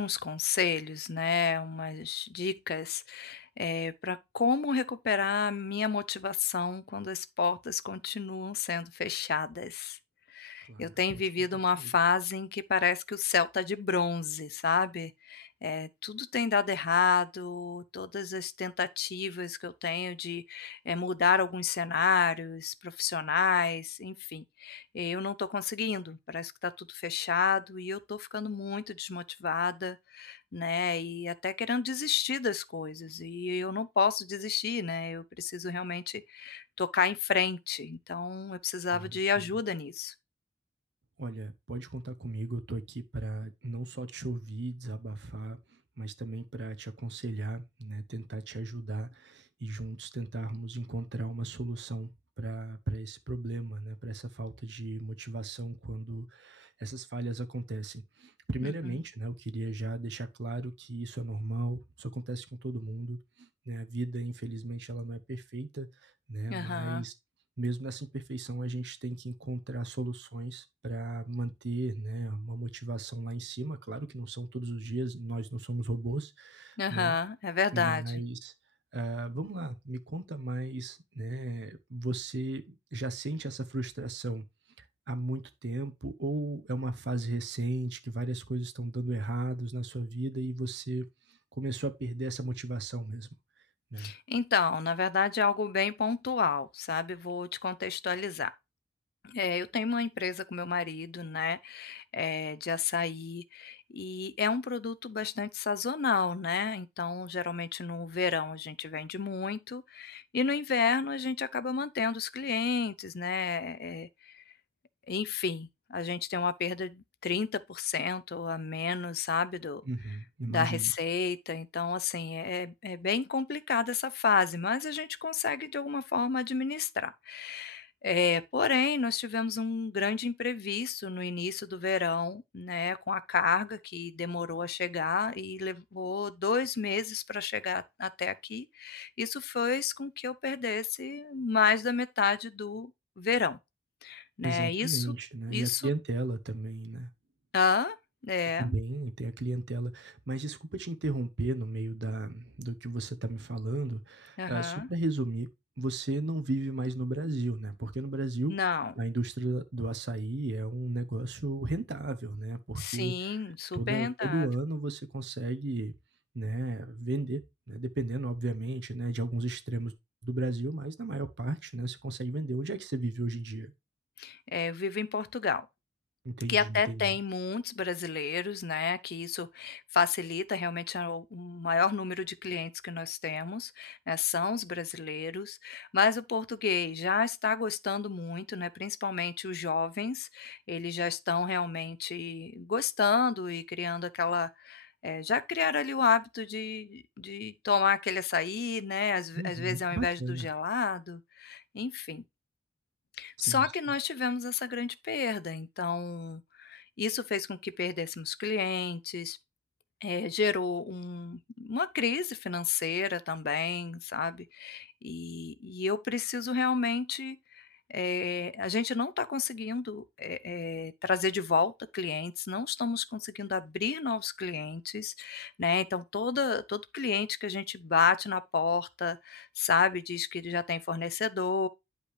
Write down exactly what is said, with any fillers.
uns conselhos, né, umas dicas, eh, pra como recuperar a minha motivação quando as portas continuam sendo fechadas. Eu Claro, tenho conte com vivido uma certeza. fase em que parece que o céu tá de bronze, sabe. Eh, tudo tem dado errado, todas as tentativas que eu tenho de, eh, mudar alguns cenários profissionais, enfim, eu não tô conseguindo, parece que tá tudo fechado e eu tô ficando muito desmotivada, né, e até querendo desistir das coisas e eu não posso desistir, né, eu preciso realmente tocar em frente, então eu precisava Claro, de claro. ajuda nisso. Olha, pode contar comigo, eu tô aqui pra não só te ouvir, desabafar, mas também pra te aconselhar, né, tentar te ajudar e juntos tentarmos encontrar uma solução pra pra esse problema, né, pra essa falta de motivação quando essas falhas acontecem. Uhum. Primeiramente, né, eu queria já deixar claro que isso é normal, isso acontece com todo mundo, né, a vida infelizmente ela não é perfeita, né, Aham. mas mesmo nessa imperfeição a gente tem que encontrar soluções pra manter, né, uma motivação lá em cima, claro que não são todos os dias, nós não somos robôs, né, Aham, é verdade. mas, hã, vamos lá, me conta mais, né, você já sente essa frustração há muito tempo ou é uma fase recente que várias coisas estão dando errados na sua vida e você começou a perder essa motivação mesmo, né? Então, na verdade é algo bem pontual, sabe, vou te contextualizar. Eh, eu tenho uma empresa com meu marido, né, eh, de açaí, e é um produto bastante sazonal, né, então geralmente no verão a gente vende muito, e no inverno a gente acaba mantendo os clientes, né, eh, enfim, a gente tem uma perda de trinta por cento a menos, sabe, do Uhum, da imagino. receita, então assim, é é bem complicada essa fase, mas a gente consegue de alguma forma administrar. Eh, porém, nós tivemos um grande imprevisto no início do verão, né, com a carga que demorou a chegar e levou dois meses pra chegar até aqui, isso fez com que eu perdesse mais da metade do verão, né, isso Exatamente, né, e a isso clientela também, né. Hã? É. Também tem a clientela. Mas desculpa te interromper no meio da do que você tá me falando, hã, só Aham. pra resumir, você não vive mais no Brasil, né, porque no Brasil Não. a indústria do açaí é um negócio rentável, né, porque Sim, super toda todo rentável. ano você consegue, né, vender, né, dependendo obviamente, né, de alguns extremos do Brasil, mas na maior parte, né, você consegue vender. Onde é que você vive hoje em dia? É, eu vivo em Portugal, que Entendi, até entendi. tem muitos brasileiros, né, que isso facilita realmente a o maior número de clientes que nós temos, né, são os brasileiros, mas o português já está gostando muito, né, principalmente os jovens, eles já estão realmente gostando e criando aquela eh, já criaram ali o hábito de de tomar aquele açaí, né, às ve às vezes Uhum, ao invés do bacana. gelado, enfim. Sim, Só que sim. nós tivemos essa grande perda, então isso fez com que perdêssemos clientes, eh, gerou um uma crise financeira também, sabe, e e eu preciso realmente, eh, a gente não tá conseguindo, eh eh, trazer de volta clientes, não estamos conseguindo abrir novos clientes, né, então toda todo cliente que a gente bate na porta, sabe, diz que ele já tem fornecedor.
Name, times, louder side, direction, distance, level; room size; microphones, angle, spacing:
voice 1, 0.0-10.0 10.3-40.1 58.6-59.0 66.5-67.0 76.8-78.2 94.0-98.5 99.2-114.3 115.1-119.8 120.5-142.9 143.2-143.6 144.0-145.1 145.5-145.8 147.5-148.0 148.2-148.7 154.4-154.9 158.5-158.9 162.8-164.5 174.2-175.7 176.5-202.2 203.2-209.4 210.0-217.4 217.9-231.7, left 6 dB, 60° left, 0.5 m, -31 dB
voice 2, 10.7-11.2 11.7-11.8 38.9-39.1 41.2-45.6 46.0-52.1 52.4-67.1 67.6-77.1 77.7-78.5 78.9-84.4 85.1-91.1 91.6-93.3 93.9-94.1 119.9-120.9 144.4-147.1 148.6-155.5 155.8-158.5 159.0-163.1 163.7-165.9 166.3-167.4 167.7-169.9 170.2-173.7 176.2-177.0 199.4-200.5 203.4-203.7, right 2 dB, 85° right, 0.9 m, -35 dB
10.5 x 5.2 x 3.2 m
head